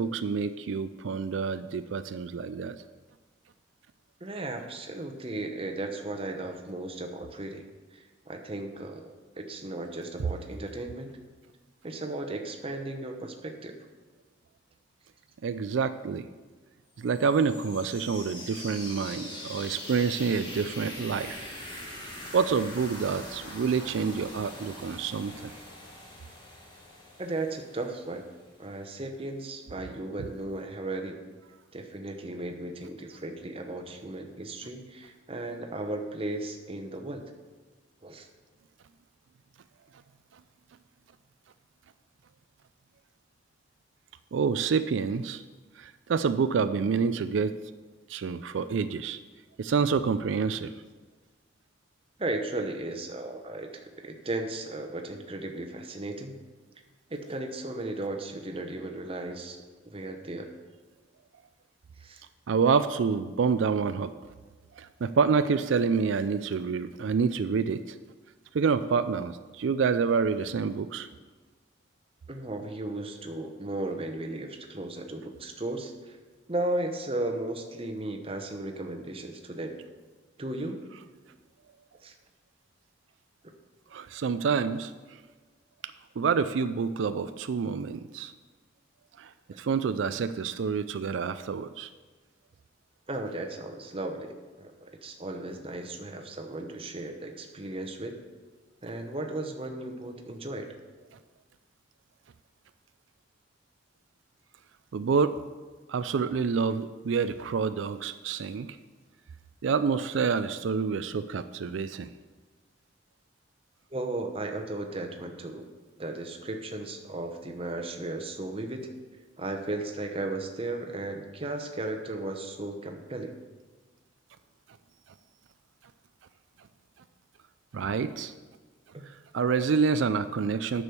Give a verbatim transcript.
Books make you ponder deeper themes like that. Yeah, absolutely. uh, That's what I love most about reading. I think uh, it's not just about entertainment, it's about expanding your perspective. Exactly. It's like having a conversation with a different mind or experiencing a different life. What's a book that really changed your outlook on something? And that's a tough one. Uh, Sapiens by Yuval Noah Harari definitely made me think differently about human history and our place in the world. Oh, Sapiens. That's a book I've been meaning to get to for ages. It sounds so comprehensive. Yeah, it really is. Uh, it, it dense uh, but incredibly fascinating. It connects so many dots you didn't even realize were there. I will have to bump that one up. My partner keeps telling me I need to read. I need to read it. Speaking of partners, do you guys ever read the same books? Uh, We used to more when we lived closer to bookstores. Now it's uh, mostly me passing recommendations to them. Do you? Sometimes we've had a few book club of two moments. It's fun to dissect the story together afterwards. Oh, that sounds lovely. Uh, It's always nice to have someone to share the experience with. And what was one you both enjoyed? We both absolutely loved Where the Craw Dogs Sing. The atmosphere and the story were so captivating. Oh, I adored that one too. The descriptions of the marsh were so vivid. I felt like I was there, and Kia's character was so compelling. Right? Our resilience and our connection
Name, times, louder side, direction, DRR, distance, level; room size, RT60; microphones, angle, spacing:
voice 1, 0.0-2.8 15.4-16.3 17.0-21.5 22.3-25.5 44.3-45.4 45.8-47.5 48.1-49.2 49.6-50.7 62.5-64.1 64.8-68.0 68.5-71.1 83.9-84.9 86.2-88.3 89.2-89.3 89.6-91.9 104.9-105.4 105.9-108.8 109.6-112.1 127.7-128.3 129.3-130.8, right 5 dB, 85° right, 11 dB, 0.4 m, -27 dB
voice 2, 4.2-7.6 7.9-11.2 11.8-13.8 27.2-28.2 28.6-31.2 31.7-37.2 38.0-38.3 52.2-56.4 57.1-59.6 59.9-60.5 62.0-62.2 72.3-76.2 76.5-79.8 80.4-80.8 82.0-82.1 89.5-89.6 93.1-98.2 98.8-100.7 113.9-115.7 116.0-118.9 119.4-123.3 128.9-129.1, right 2 dB, 30° right, 4 dB, 0.9 m, -35 dB
sound 1, 17.0-28.7, left 1 dB, 25° left, 1.7 m, -43 dB
9.8 x 6.3 x 6.9 m, 1.3 s
head